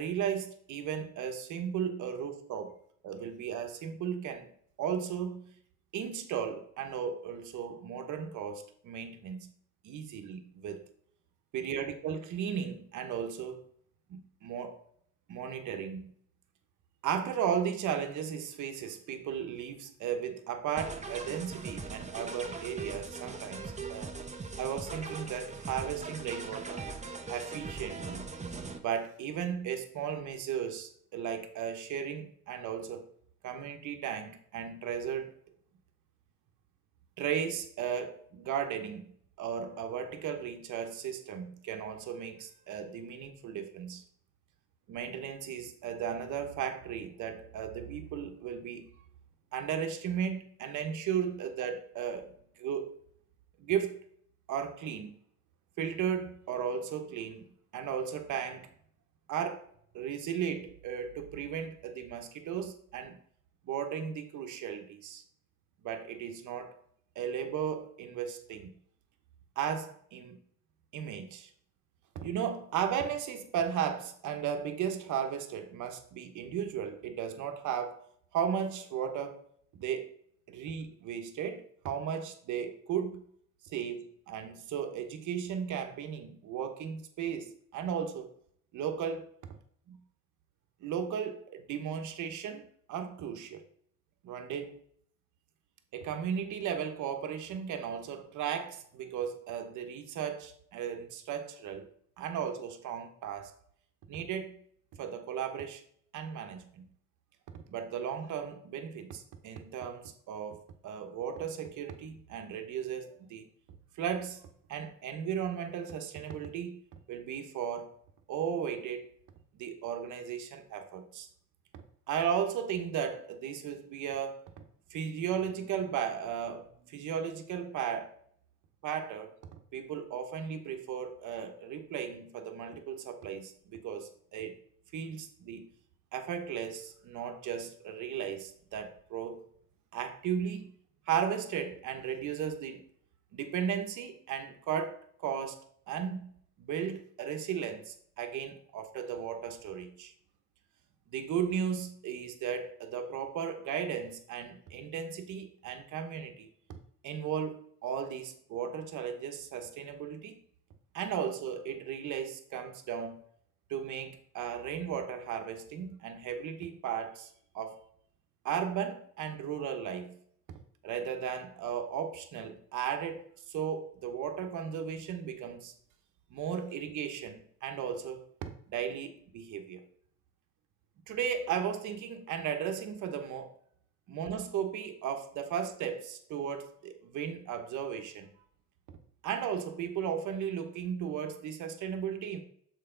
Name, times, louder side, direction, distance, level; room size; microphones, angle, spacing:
voice 1, 0.0-2.8 3.0-4.5 4.8-5.5 5.9-9.5 9.8-10.8 11.5-13.7 14.1-14.8 15.3-16.1 17.0-24.1 24.6-26.8 27.3-28.3 28.8-33.0 33.4-35.3 37.2-39.1 39.4-44.0 44.9-48.9 49.5-53.0 53.6-54.0 54.5-55.1 55.8-57.5 57.7-58.7 59.3-59.7 59.9-63.2 63.6-65.2 65.8-66.7 67.1-68.7 69.6-70.4 70.9-71.5 72.2-78.0 78.3-79.4 79.7-80.1 80.5-83.2 83.6-88.3 88.7-89.3 89.9-90.0 90.8-93.6 94.2-94.8 95.9-101.9 102.2-103.5 104.1-104.6 105.0-105.8 106.1-106.8 107.7-113.4 114.0-114.4 114.7-116.8 117.1-117.9 118.3-119.1 119.5-121.3 122.1-124.4 124.9-128.1 128.8-129.3 129.7-134.6 134.9-135.7 136.1-139.4 139.9-140.7 141.1-142.8 143.3-146.3 146.6-150.1 151.1-156.8 157.0-160.4 160.9-163.2 163.7-167.3 167.5-167.8 168.4-170.2 170.8-175.7 176.3-179.8 181.1-183.5 184.1-188.3 189.2-192.4, right 8 dB, 80° right, 1.0 m, -35 dB
sound 1, 20.8-28.8, right 4 dB, 25° right, 1.0 m, -40 dB
6.8 x 4.7 x 3.8 m
cardioid pair, 90°, 30 cm